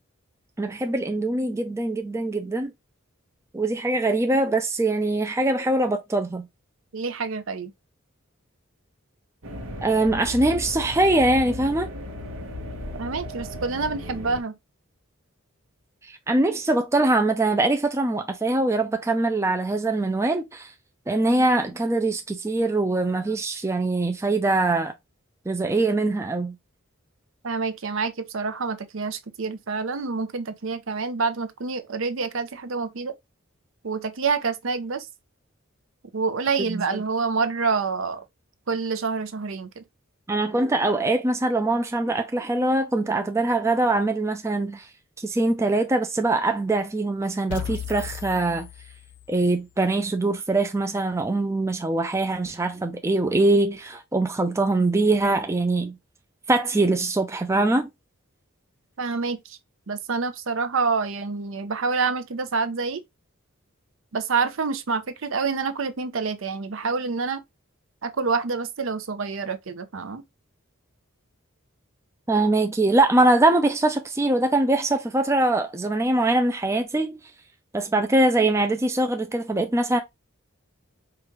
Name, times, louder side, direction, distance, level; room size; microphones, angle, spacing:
voice 1, 0.6-2.7 3.5-6.5 9.8-11.9 16.0-20.7 21.1-24.9 25.5-26.6 36.7-37.0 40.3-44.9 45.2-48.7 49.3-56.0 56.5-57.9 72.3-77.2 77.7-80.0, right 2 dB, 15° right, 0.4 m, -23 dB
voice 2, 6.9-7.7 13.0-14.5 27.4-33.1 33.8-35.1 36.1-38.2 38.7-39.8 59.0-59.6 59.9-63.0 64.1-67.4 68.0-70.2, right 4 dB, 65° right, 0.6 m, -27 dB
sound 1, 9.4-14.4, left 1 dB, 80° right, 1.1 m, -35 dB
sound 2, 47.5-49.5, left 10 dB, 85° left, 0.3 m, -36 dB
4.8 x 2.4 x 3.0 m
head